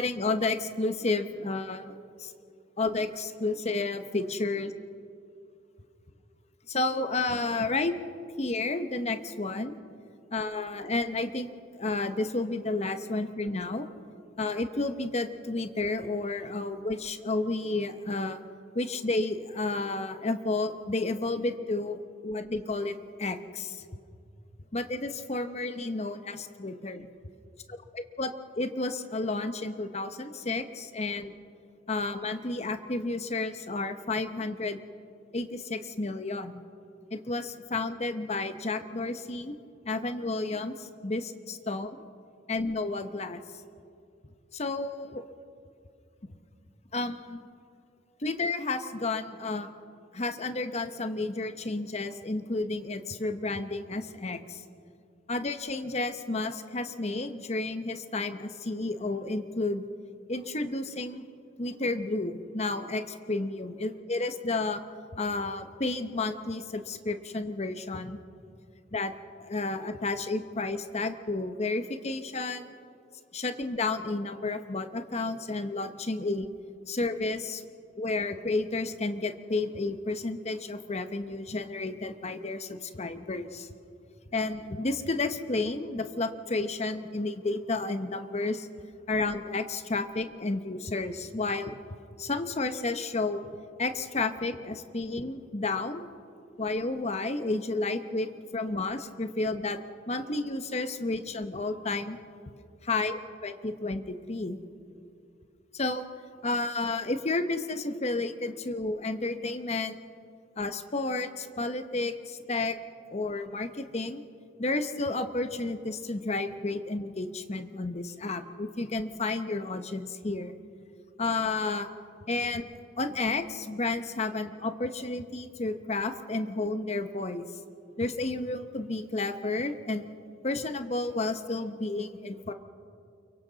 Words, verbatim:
getting all the exclusive, uh, all the exclusive features. So uh, right here, the next one, uh, and I think uh, this will be the last one for now. Uh, it will be the Twitter, or uh, which uh, we uh, which they uh, evolve they evolve it to what they call it X, but it is formerly known as Twitter. So it was it was a launch in two thousand six, and uh, monthly active users are five hundred eighty-six million. It was founded by Jack Dorsey, Evan Williams, Biz Stone, and Noah Glass. So um, Twitter has gone uh, has undergone some major changes, including its rebranding as X. Other changes Musk has made during his time as C E O include introducing Twitter Blue, now X Premium. It, it is the uh, paid monthly subscription version that uh, attach a price tag to verification, shutting down a number of bot accounts, and launching a service where creators can get paid a percentage of revenue generated by their subscribers. And this could explain the fluctuation in the data and numbers around X traffic and users, while some sources show X traffic as being down Y O Y. A July tweet from Musk revealed that monthly users reached an all-time high in twenty twenty-three. So, uh, if your business is related to entertainment, uh, sports, politics, tech, or marketing, there are still opportunities to drive great engagement on this app if you can find your audience here. Uh, and on X, brands have an opportunity to craft and hone their voice. There's a room to be clever and personable while still being informed.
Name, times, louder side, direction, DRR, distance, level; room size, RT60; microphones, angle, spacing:
voice 1, 0.0-1.9 2.2-2.3 2.8-4.7 6.7-7.9 8.4-9.8 10.3-11.5 11.8-13.9 14.4-18.4 18.7-23.8 24.7-27.1 27.9-31.3 31.9-34.8 35.3-36.6 37.1-39.5 39.9-42.0 42.5-43.4 44.5-45.2 46.9-47.4 48.2-49.7 50.1-54.6 55.3-59.8 60.3-61.2 61.6-64.8 65.2-68.2 68.9-69.1 69.4-72.7 73.3-76.5 76.9-77.6 78.0-83.7 84.3-88.7 89.1-91.8 92.2-93.4 93.8-96.1 96.6-99.8 100.1-102.2 102.9-104.6 105.7-106.0 106.4-110.0 110.6-112.8 113.1-114.2 114.6-120.5 121.2-121.9 122.3-122.6 123.0-127.4 128.0-130.0 130.4-132.5, left 3 dB, 35° left, 9 dB, 1.0 m, -31 dB
29.0 x 23.5 x 4.0 m, 2.5 s
head